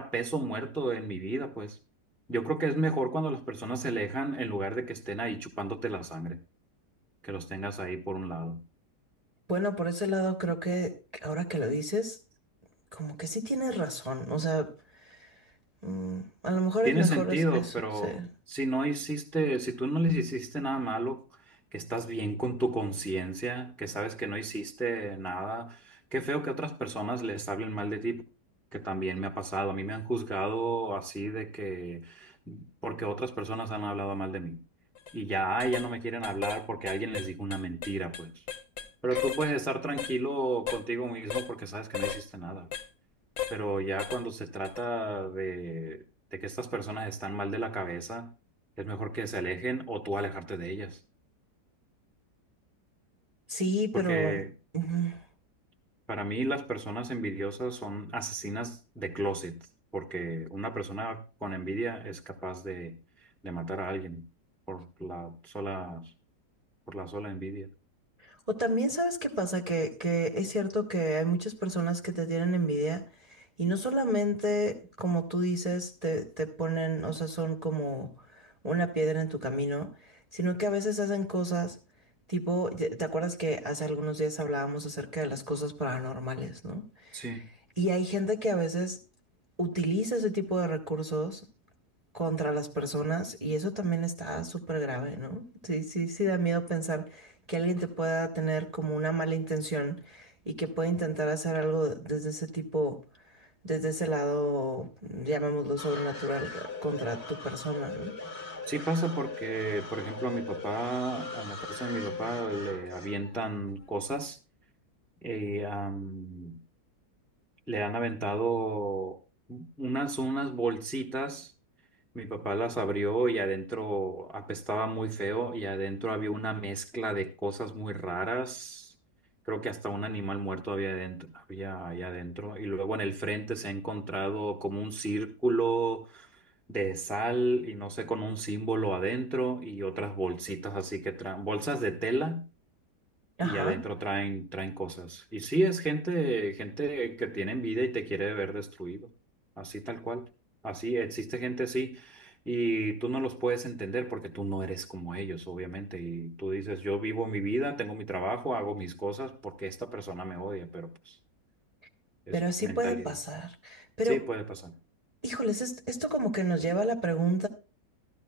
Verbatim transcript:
peso muerto en mi vida, pues. Yo creo que es mejor cuando las personas se alejan en lugar de que estén ahí chupándote la sangre, que los tengas ahí por un lado. Bueno, por ese lado creo que ahora que lo dices, como que sí tienes razón. O sea, mm, a lo mejor es Tiene mejor es sentido, eso, sí. pero si no hiciste, si tú no les hiciste nada malo, que estás bien con tu conciencia, que sabes que no hiciste nada, qué feo que otras personas les hablen mal de ti, que también me ha pasado. A mí me han juzgado así de que, porque otras personas han hablado mal de mí. Y ya, ay, ya no me quieren hablar porque alguien les dijo una mentira, pues. Pero tú puedes estar tranquilo contigo mismo porque sabes que no hiciste nada. Pero ya cuando se trata de, de que estas personas están mal de la cabeza, es mejor que se alejen o tú alejarte de ellas. Sí, pero Porque ujú, para mí las personas envidiosas son asesinas de closet, porque una persona con envidia es capaz de, de matar a alguien por la sola, por la sola envidia. o también sabes qué pasa, que, que es cierto que hay muchas personas que te tienen envidia y no solamente, como tú dices, te, te ponen, o sea, son como una piedra en tu camino, sino que a veces hacen cosas tipo, ¿te te acuerdas que hace algunos días hablábamos acerca de las cosas paranormales, ¿no? Sí, Y hay gente que a veces utiliza ese tipo de recursos contra las personas y eso también está súper grave, ¿no? Sí, sí, sí da miedo pensar que alguien te pueda tener como una mala intención y que pueda intentar hacer algo desde ese tipo, desde ese lado, llamémoslo sobrenatural, contra tu persona, ¿no? sí pasa porque, por ejemplo, a mi papá, a la casa de mi papá le avientan cosas. eh, am, Le han aventado unas, unas bolsitas. Mi papá las abrió y adentro apestaba muy feo y adentro había una mezcla de cosas muy raras. Creo que hasta un animal muerto había adentro, había ahí adentro. Y luego en el frente se ha encontrado como un círculo de sal y no sé, con un símbolo adentro y otras bolsitas así que traen, bolsas de tela y Ajá. adentro traen, traen cosas. Y sí, es gente, gente que tiene envidia y te quiere ver destruido. Así tal cual. Así, existe gente así. Y tú no los puedes entender porque tú no eres como ellos, obviamente. Y tú dices, yo vivo mi vida, tengo mi trabajo, hago mis cosas porque esta persona me odia, pero pues es Pero sí puede mentalidad. pasar. Sí, Pero, puede pasar. híjoles, es- esto como que nos lleva a la pregunta.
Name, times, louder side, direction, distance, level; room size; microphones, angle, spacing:
voice 1, 0.0-1.8 2.3-6.4 7.2-8.6 16.8-18.2 18.5-28.2 28.7-34.6 35.1-38.4 39.0-42.7 43.5-46.0 46.3-48.3 48.8-51.0 53.9-54.5 56.1-59.6 59.9-63.0 63.4-64.2 64.7-66.1 66.9-67.7 87.1-87.5 108.7-114.4 115.2-116.6 117.7-119.2 119.5-121.5 122.1-128.9 129.4-136.3 136.7-142.4 143.4-149.1 149.6-150.2 150.6-161.2 162.3-163.1 164.0-164.8, right 2 dB, ahead, 0.7 m, -32 dB
voice 2, 9.5-11.0 11.2-12.2 12.9-14.7 15.0-15.3 15.8-17.7 18.0-18.3 39.1-39.2 53.5-54.4 54.7-55.2 68.2-73.0 73.6-79.9 80.3-81.8 82.3-87.3 87.8-89.0 89.6-91.4 92.1-103.0 103.6-108.2 143.4-143.8 162.3-164.2 165.2-167.5, right 1 dB, 30° right, 0.9 m, -30 dB
sound 1, 35.0-35.1 35.6-35.9 36.2-36.6 36.9-38.9 39.1-39.5 40.0-40.2 40.7-40.8 41.3-41.5 41.9-42.2 42.7-42.9 43.4-43.6 44.0-44.2 44.6-44.8, left 10 dB, 55° left, 0.8 m, -35 dB
sound 2, 105.8-114.2, left 3 dB, 40° left, 1.9 m, -40 dB
14.0 x 13.5 x 2.3 m
omnidirectional pair, 1.9 m